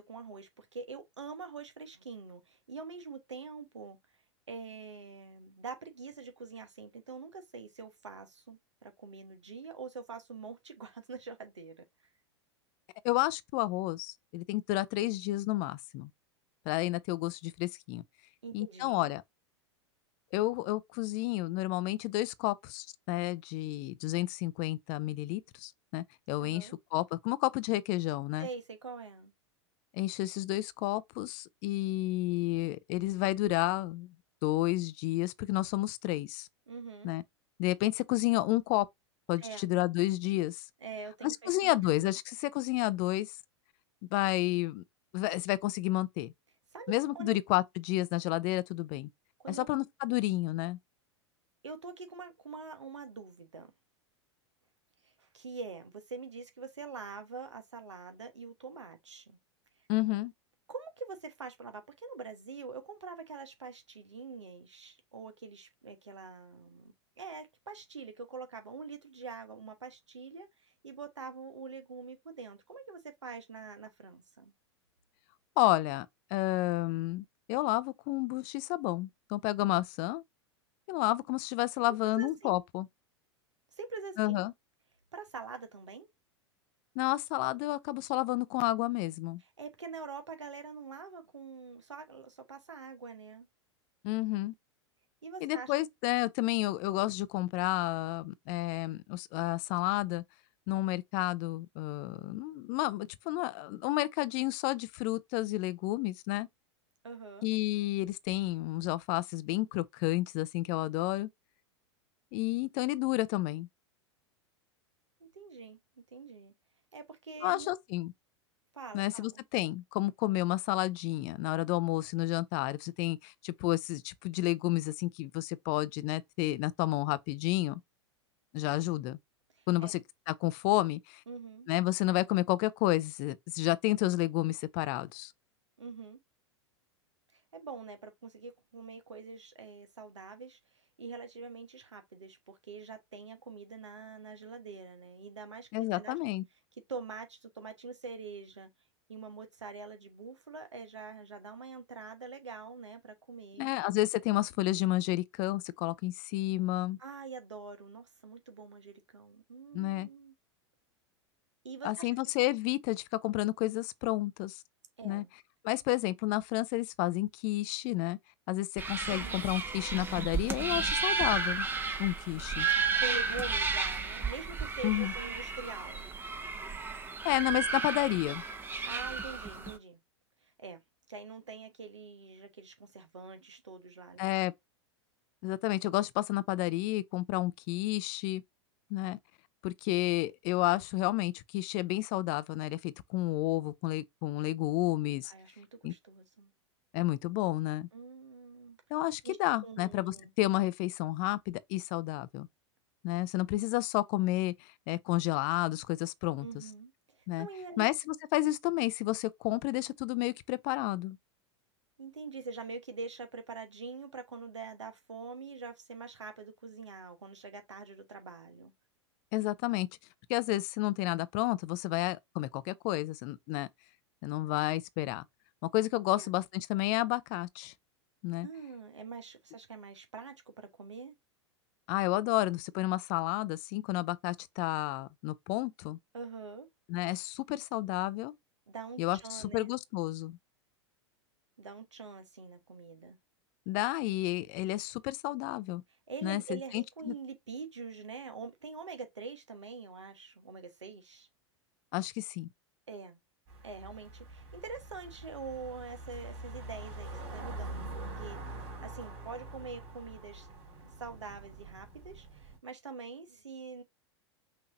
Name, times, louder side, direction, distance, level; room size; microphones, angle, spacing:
voice 1, 0.0-4.0 4.5-11.9 18.4-19.1 26.4-26.8 28.4-29.3 36.7-37.1 39.4-39.6 40.8-41.9 46.7-47.4 49.4-49.7 51.6-53.7 55.0-59.4 60.7-74.5 81.9-82.6 83.8-84.4 85.1-86.1 89.4-93.5 95.2-95.7 107.0-107.5 115.2-115.8 116.1-116.5 116.9-117.7 118.7-119.4 129.6-130.0 131.3-131.7 135.8-136.2 137.3-140.6 141.0-146.2 146.9-148.7 149.1-153.7 157.0-160.3 161.6-162.3 165.0-165.3 169.1-169.4 173.0-176.1 178.8-180.0 180.4-180.8 181.1-184.3 195.2-196.5 197.9-198.8 199.2-199.4 199.6-200.3 206.4-207.9 212.0-218.7 226.1-226.3 228.4-231.1 236.1-236.7 238.7-239.7 241.6-243.2 246.1-251.3 252.9-253.2 253.6-260.5 260.8-263.8, right 4 dB, 80° right, 1.1 m, -45 dB
voice 2, 13.0-16.1 16.7-18.0 18.5-19.2 20.3-28.5 29.9-34.1 34.4-36.5 37.0-37.2 37.6-38.9 39.3-40.6 41.2-43.3 44.1-44.8 45.1-46.3 46.9-49.1 49.5-50.8 59.9-60.3 75.6-76.1 76.3-80.2 80.9-82.9 84.2-84.5 87.0-89.4 94.0-94.5 95.4-100.2 100.7-106.5 107.4-111.3 112.3-113.7 117.4-118.1 118.9-127.8 128.5-129.2 129.7-130.0 130.3-131.2 131.7-135.3 145.7-146.4 153.6-157.0 159.7-160.1 161.8-164.6 165.0-165.2 165.6-168.2 168.5-171.7 172.0-172.7 174.8-175.1 177.2-178.4 184.2-184.5 185.4-188.4 188.9-189.2 189.6-195.3 195.8-195.9 196.9-197.9 198.9-202.5 203.0-206.5 207.3-207.5 207.8-211.2 219.3-219.9 220.3-223.7 224.2-225.2 225.6-227.7 228.2-228.5 231.9-236.0 236.9-238.3 239.0-240.4 243.7-245.8 246.2-247.1 251.9-252.5, left 18 dB, 45° left, 0.5 m, -31 dB
sound 1, 168.8-179.8, right 5 dB, 15° right, 0.8 m, -33 dB
sound 2, 253.5-262.6, right 2 dB, 40° right, 3.0 m, -44 dB
5.8 x 2.8 x 2.6 m
figure-of-eight pair, 90°, 15 cm